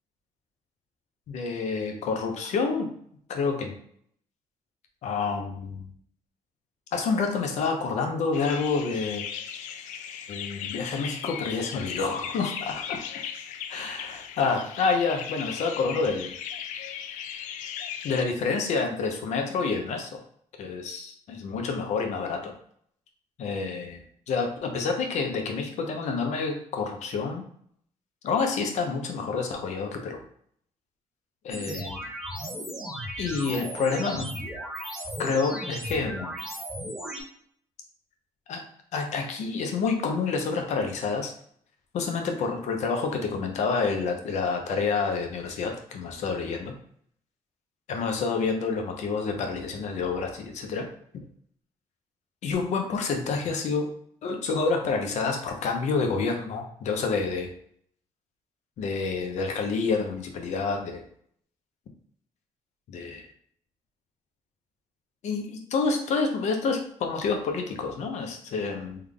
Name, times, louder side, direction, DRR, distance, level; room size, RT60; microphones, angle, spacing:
voice 1, 1.3-2.9 3.3-3.7 5.0-5.9 6.9-9.2 10.3-13.0 13.7-16.3 18.0-20.2 20.6-22.5 23.4-24.0 24.3-27.4 28.2-30.2 31.4-32.0 33.2-34.3 35.2-36.4 38.5-38.6 38.9-41.3 41.9-46.7 47.9-50.9 52.4-53.9 54.2-57.5 58.8-61.0 62.9-63.2 65.2-69.0, left 4 dB, 70° left, 4 dB, 0.8 m, -28 dB
sound 1, 8.3-18.3, left 8 dB, 90° left, 0.4 m, -37 dB
sound 2, 31.5-37.2, equal, ahead, 1.0 m, -36 dB
3.4 x 2.3 x 3.6 m, 0.64 s
cardioid pair, 85°, 12 cm